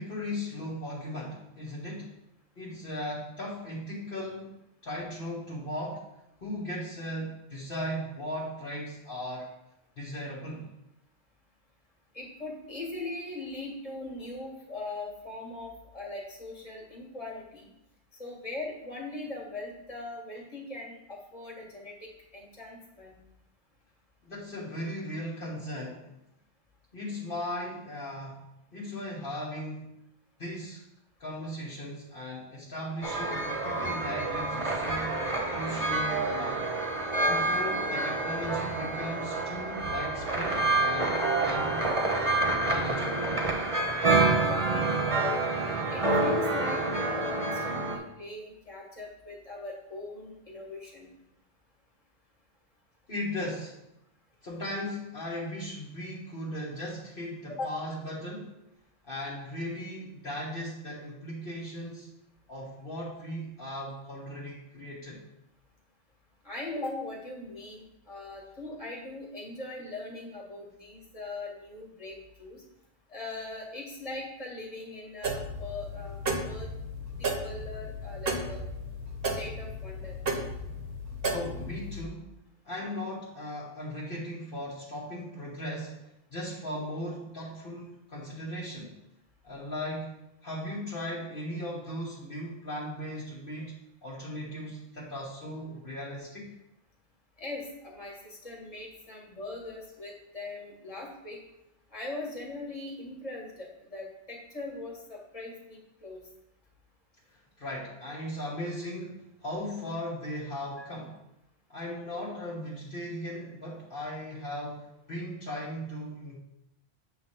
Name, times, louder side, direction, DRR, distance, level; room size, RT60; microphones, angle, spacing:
voice 1, 0.0-2.1 2.6-4.6 4.8-6.0 6.4-9.5 10.0-10.7 24.2-26.0 26.9-28.4 28.7-30.0 30.4-30.8 31.2-35.2 35.5-36.6 37.3-41.9 42.6-43.4 53.1-53.8 54.4-58.5 59.0-62.1 62.5-65.2 81.3-82.3 82.6-88.9 89.4-93.7 94.0-96.5 107.6-111.2 111.7-116.4, left 1 dB, 55° left, -6 dB, 1.4 m, -37 dB
voice 2, 12.1-17.7 18.2-23.2 44.3-51.1 57.6-57.7 66.4-72.6 73.1-76.2 76.4-76.7 77.2-78.6 79.3-80.1 97.4-101.4 101.9-106.2, left 2 dB, 30° left, -2 dB, 1.7 m, -40 dB
sound 1, 33.0-48.0, right 2 dB, 30° right, 1.1 m, -28 dB
sound 2, 75.2-82.0, right 1 dB, 60° right, 1.1 m, -34 dB
7.9 x 3.3 x 5.6 m, 0.85 s
omnidirectional pair, 1.1 m